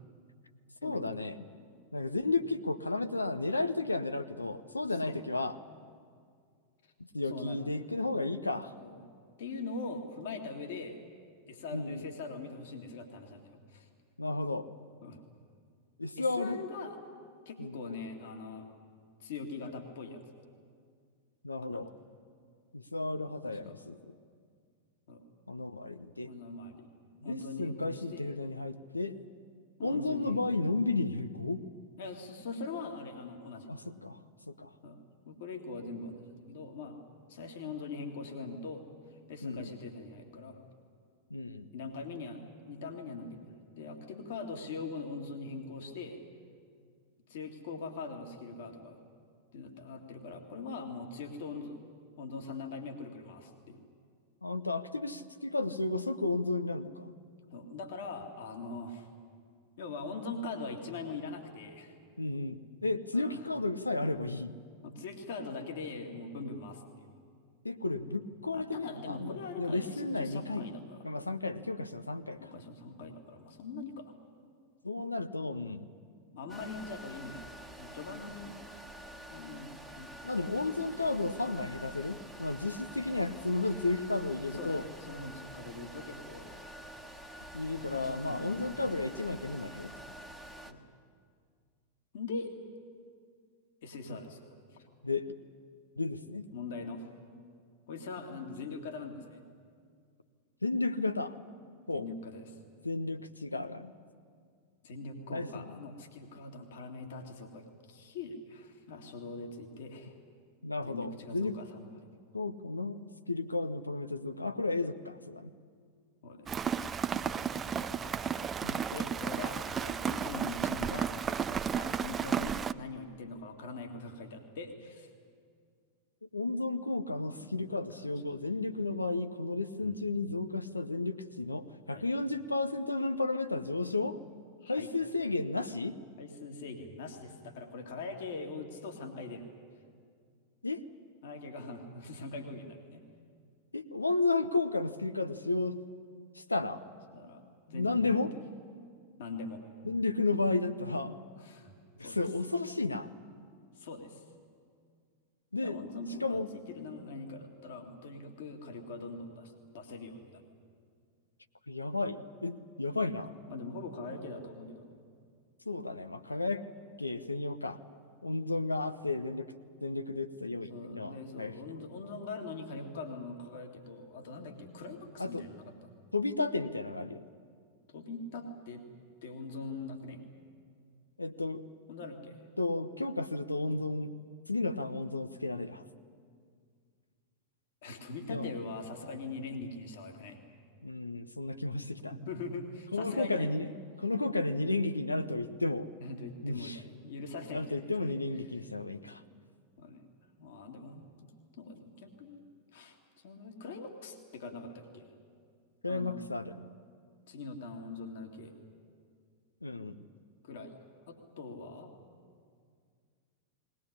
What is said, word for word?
そうだね。なんか全力結構要だな。狙えるときは狙うけど、そうじゃないときは、強気でいく方がいいか。っていうのを踏まえた上で、エスアール と エスエスアール を見てほしいんですがって話なんだよ。なるほど。うん、エスアール が結構ね、あの、強気型っぽいやつ。なるほど。エスアール 旗やらす。穴回りで。穴回り。本当に返してるのに入って、温存の場合、のんびりに変更？え、そ、それはあれ、あの、同じ。あ、そっか、そっか。うん、これ以降は全部同じだけど、まあ、最初に温存に変更してくれるのと、レッスン開始データに入るから、うん、に段階目には、にターン目には投げる。で、アクティブカード使用後の温存に変更して、強気効果カードのスキルカードがってなってるから、これはもう強気と温存、温存さん段階目はくるくる回すっていう。あ、ほんと、アクティブ付きカード使用後即温存になるのか。そうだから、あの、要は温存カードはいちまいもいらなくて、うん、え、強気カードさえあればいい。強気カードだけでもうブンブン回すっていう。え、これぶっ壊れてる。ただでもこれはあれか、さんかいだから。まあさんかいで強化したらさんかい。強化したらさんかいだから、まあそんなにか。そうなると、うん、あんまりだといいんだ。序盤なんで温存カードをさんまいとかで、実質的にはすごい強気カードを入れたら、だから、まあ、温存カードを入れないと。で、エスエスアール です。で、でですね。問題の。こいつは全力型なんですね。全力型。全力型です。全力値が上がる。全力効果のスキルカードのパラメータ値増加きゅうが初動でついて、なるほど。全力値が増加される。効果のスキルカードのパラメータ値増加。あ、これは映像か。そうだね。そうです。温存効果のスキルカード使用後、全力の場合、このレッスン中に増加した全力値の ひゃくよんじゅっパーセント 分パラメータ上昇？回数制限なし？回数制限なしです。だからこれ、輝けを打つとさんかい出る。え？輝けがさんかい攻撃になるね。え、温存効果のスキルカード使用したら、何でも？何でも。全力の場合だったら、それ恐ろしいな。そうです。で、しかもついてる段階にからだったら、とにかく火力はどんどん出し出せるようになる。これやばい。え、やばいな。まあでもほぼ輝けだと思うけど。そうだね。まあ輝け専用か。温存があって全力、全力で打つと良い。温存があるのに火力カードの輝けと、あとなんだっけ、クライマックスみたいなのなかった。飛び立てみたいなのがあるよ。飛び立てって温存なくね。えっと、温存あるっけ？えっと、強化すると温存、次のターン温存をつけられるはず。飛び立てはさすがにに連撃にした方がよくない？うん、そんな気もしてきた。さすがにこの効果でに連撃になると言っても、と言っても許させないと言ってもに連撃にした方がいいか。まあね、まあでも、逆に、そのクライマックスってかなかったっけ？クライマックスある。次のターン温存になる系。うん。くらい。あとは、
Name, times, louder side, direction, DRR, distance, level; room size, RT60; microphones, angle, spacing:
voice 1, 0.8-1.4 1.9-5.6 7.1-8.7 11.7-12.0 14.2-14.7 16.0-16.6 17.6-17.8 21.4-21.9 22.7-24.1 25.5-26.3 27.2-29.2 29.8-31.7 33.7-34.2 34.5-34.7 39.4-39.7 41.3-41.7 54.4-57.1 62.2-64.5 67.6-70.6 71.0-72.5 74.8-75.9 80.2-84.8 87.5-89.9 94.1-94.2 95.0-95.4 96.0-96.5 100.6-101.4 101.9-102.1 102.8-103.9 105.3-105.8 110.6-111.6 112.3-115.5 118.6-118.9 126.3-134.2 134.7-136.0 140.6-140.8 143.7-145.8 146.3-146.8 147.7-148.3 149.8-151.2 152.0-153.1 155.5-155.8 156.2-156.5 161.7-163.3 165.7-166.7 167.0-167.8 168.2-169.5 169.8-171.5 175.2-175.5 176.1-177.3 181.2-181.6 182.6-184.2 184.5-185.8 188.3-188.5 190.8-192.2 192.9-193.7 194.0-195.9 196.4-196.8 197.5-199.2 205.8-206.6 209.6-210.0, left 3 dB, 80° left, 10 dB, 0.8 m, -33 dB
voice 2, 7.3-7.7 8.7-9.1 9.4-11.0 11.5-13.9 15.0-15.2 16.2-17.0 17.5-18.7 19.2-20.2 21.6-21.8 23.4-23.8 25.1-25.2 26.3-26.9 27.2-28.2 29.8-30.5 32.0-33.7 34.8-35.0 35.3-37.0 37.3-38.8 39.3-40.6 41.7-46.2 47.3-49.0 49.5-51.8 52.2-53.8 57.5-59.1 59.8-61.9 63.1-63.4 64.8-67.1 68.5-71.0 72.4-74.1 76.3-78.6 79.3-80.2 81.0-81.3 84.5-86.7 87.8-88.7 90.7-90.8 92.1-92.5 93.8-94.5 96.5-97.1 97.9-99.4 101.9-102.6 104.8-110.1 110.8-111.9 116.2-116.6 117.2-117.9 118.9-125.1 127.1-127.5 128.0-128.5 129.8-129.9 131.9-132.0 134.6-134.9 136.2-139.4 141.2-143.0 147.1-147.4 147.7-148.3 149.2-149.6 151.4-152.2 153.7-154.2 155.6-160.4 163.5-164.9 170.7-175.7 177.9-178.8 179.2-180.2 181.9-182.4 187.8-190.4 192.1-193.5 196.0-198.1 199.8-200.1 200.4-201.1 201.6-202.5 202.7-203.0 203.2-205.1 205.9-206.2 207.3-208.6 210.4-210.8 211.1-211.9, left 3 dB, 55° left, 4 dB, 2.2 m, -42 dB
sound 1, 76.5-90.7, right 1 dB, ahead, 1.5 m, -48 dB
Rain, 116.5-122.7, right 7 dB, 20° right, 0.5 m, -33 dB
20.0 x 18.5 x 10.0 m, 2.1 s
figure-of-eight pair, 90°, 0 cm